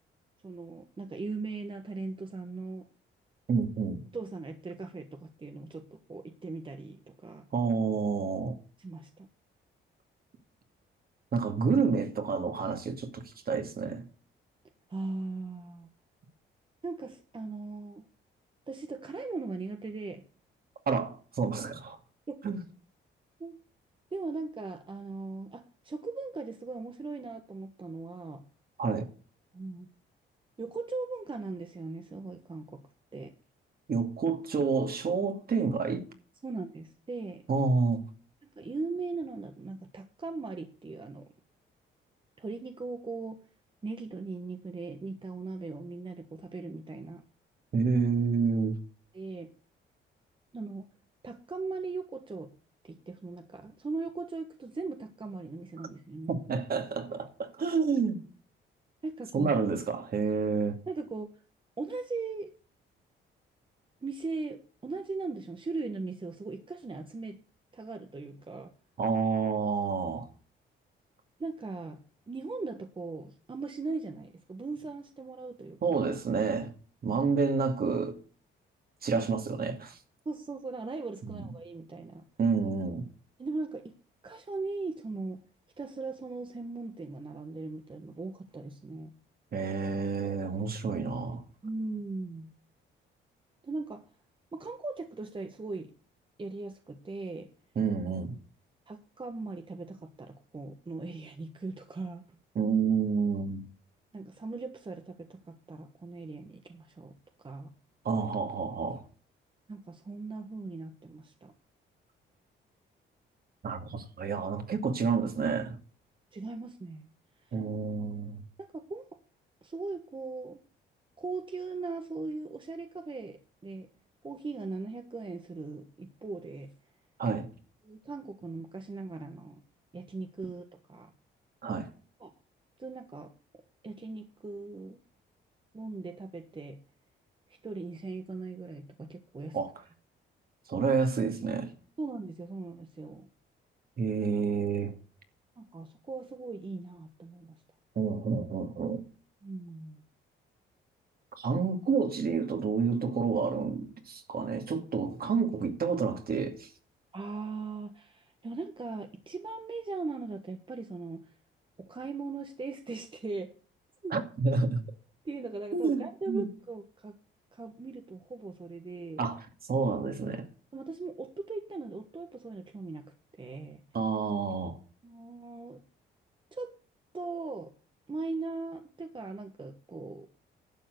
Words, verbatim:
そのなんか有名なタレントさんのうんうん。お父さんがやってるカフェとかっていうのもちょっとこう行ってみたりとかああ、しました。なんかグルメとかの話をちょっと聞きたいですね。ああ、なんかすあの私辛いものが苦手で、あら、そうですか。でもなんかあのあ食文化ですごい面白いなと思ったのは、はい。うん、横丁文化なんですよね、すごい韓国って。横丁商店街。そうなんです。で、ああ、なんか有名なのだと、なんかタッカンマリっていうあの、鶏肉をこう、ネギとニンニクで煮たお鍋をみんなでこう食べるみたいな。ええ、で、あの、タッカンマリ横丁って言って、そのなんか、その横丁行くと全部タッカンマリの店なんですよね。なんかそうなるんこですか。へえ。う、なんかこう、同じ店、同じなんでしょう、種類の店をすごい一箇所に集めたがるというか、ああ、なんか、日本だとこう、あんましないじゃないですか。分散してもらうというか。そうですね。まんべんなく散らしますよね。そうそうそう、だからライバル少ない方がうん、いいみたいな。うんうん。でもなんか一箇所に、その、ひたすらその専門店が並んでるみたいなのが多かったですね。ええ、面白いな。うん。で、なんか、まあ、観光客としてはすごいやりやすくて、うんうん。タッカンマリ食べたかったらここのエリアに行くとか、うーん。なんかサムギョプサル食べたかったらこのエリアに行きましょうとか、あははは。なんかそんな風になってました。なるほど。いや、なんか結構違うんですね。違いますね。うーん。なんかこう、すごいこう、高級なそういうおしゃれカフェでコーヒーがななひゃくえんする一方で、はい。韓国の昔ながらの焼肉とか、はい。あ普通なんか焼肉飲んで食べて一人にせんえんいかないぐらいとか結構安く。あ、それは安いですね。そうなんですよ、そうなんですよ。ええ、なんかそこはすごいいいなって思いました。うんうんうんうん。うん。観光地で言うとどういうところがあるんですかね。ちょっと韓国行ったことなくて。ああ、でもなんか一番メジャーなのだとやっぱりそのお買い物してエステしてっていうのがなんか多分ガイドブックをか、か見るとほぼそれで、あ、そうなんですね。私も夫と行ったので夫はやっぱそういうの興味なくって、ああ、もうちょっとマイナーっていうかなんかこ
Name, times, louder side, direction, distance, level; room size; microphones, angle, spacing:
voice 1, 0.4-2.9 4.1-7.5 8.8-9.3 14.9-15.9 16.8-18.0 18.7-20.2 22.3-22.4 23.4-23.6 24.1-28.4 29.5-29.9 30.6-33.3 36.4-37.4 38.6-41.3 42.4-43.4 43.8-47.2 49.1-49.5 50.5-50.9 51.2-52.5 52.8-56.3 59.0-59.5 60.9-61.3 61.8-62.5 64.0-67.4 67.7-68.7 71.4-76.0 79.1-79.2 80.2-82.3 83.4-83.9 84.2-85.4 85.8-89.1 91.6-92.5 93.6-94.1 94.5-95.9 96.4-97.5 98.9-102.4 104.1-107.7 109.7-111.5 116.3-117.1 118.6-119.1 119.6-120.6 121.2-123.9 124.2-126.7 127.8-129.6 129.9-131.1 132.2-132.3 132.8-135.0 135.7-136.8 137.5-139.6 142.0-143.3 145.6-147.6 149.4-150.0 157.1-161.3 161.8-163.5 164.0-164.2 165.2-167.2 167.5-169.2 170.7-173.8 175.0-175.8 176.5-176.7 177.1-177.7 178.1-180.3, right 3 dB, 25° right, 1.3 m, -39 dB
voice 2, 3.5-4.0 7.5-8.6 11.3-14.0 20.9-22.0 22.4-22.6 28.8-29.1 33.9-36.0 37.5-38.0 47.7-48.8 56.3-58.2 59.3-60.8 69.0-70.3 75.8-76.7 77.0-78.2 79.0-80.0 81.2-81.4 82.4-83.1 89.5-91.4 97.8-98.4 102.6-103.6 108.0-109.0 113.6-115.8 117.5-118.4 127.2-127.5 131.6-131.9 139.5-139.7 140.7-141.7 144.0-144.9 148.0-149.0 151.3-156.7 164.1-164.8 165.7-166.5 169.2-170.4 173.9-174.8, right 5 dB, 50° right, 2.4 m, -29 dB
11.5 x 7.2 x 6.5 m
cardioid pair, 90°, 20 cm